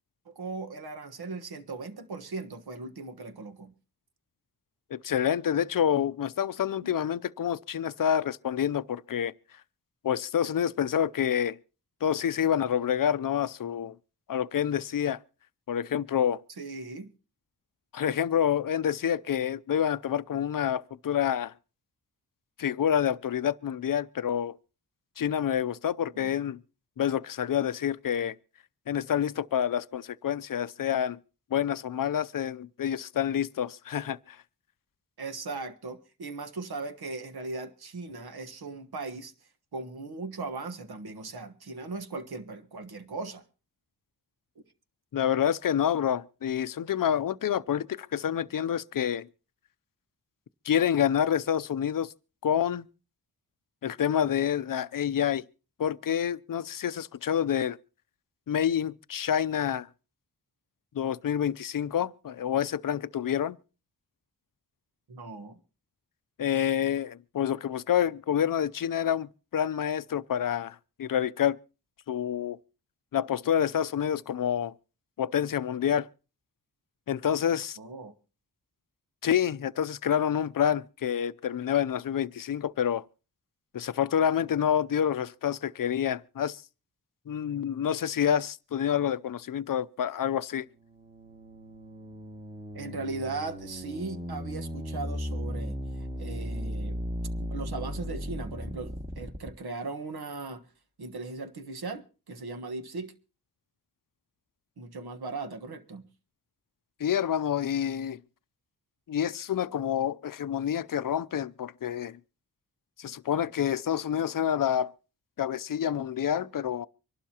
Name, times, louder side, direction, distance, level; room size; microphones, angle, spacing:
voice 1, 0.2-3.7 6.8-6.9 16.6-17.1 26.1-26.3 35.2-39.3 39.7-43.4 65.1-65.6 77.8-78.1 92.7-97.0 97.4-100.6 101.0-103.1 104.8-106.0, right 3 dB, 70° right, 1.4 m, -38 dB
voice 2, 4.9-9.3 10.0-11.6 12.0-13.9 14.3-15.2 15.7-16.4 17.9-21.5 22.6-24.5 25.2-26.6 27.0-28.4 28.9-31.2 31.5-34.4 45.1-49.3 50.6-52.1 52.4-52.9 53.8-55.4 55.8-57.8 58.5-59.9 60.9-63.6 66.4-71.6 72.1-72.6 73.1-74.7 75.2-76.1 77.1-77.8 79.2-83.0 83.7-86.6 87.3-90.7 107.0-108.2 109.1-112.2 113.0-114.9 115.4-116.9, left 9 dB, 55° left, 0.6 m, -28 dB
sound 1, 90.7-99.5, equal, 20° right, 2.0 m, -36 dB
25.0 x 12.0 x 2.9 m
wide cardioid pair, 70°, 39 cm